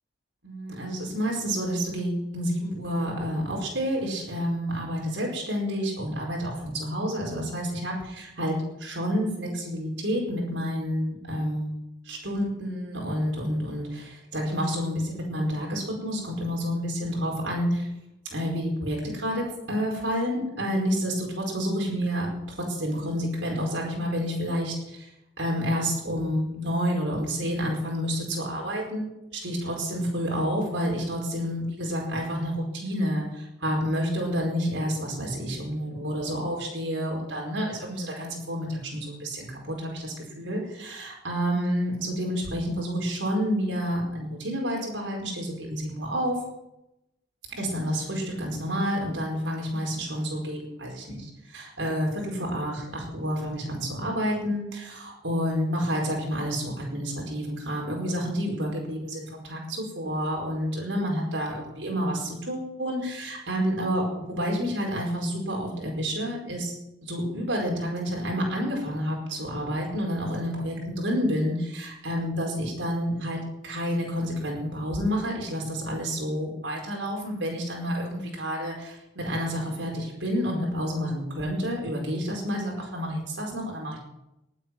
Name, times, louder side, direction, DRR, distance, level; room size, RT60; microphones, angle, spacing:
voice 1, 0.4-11.8 12.0-17.9 18.3-25.1 25.4-29.1 29.3-46.4 47.5-66.7 67.0-84.0, equal, 70° right, -1 dB, 4.9 m, -29 dB
19.0 x 8.5 x 6.1 m, 0.89 s
head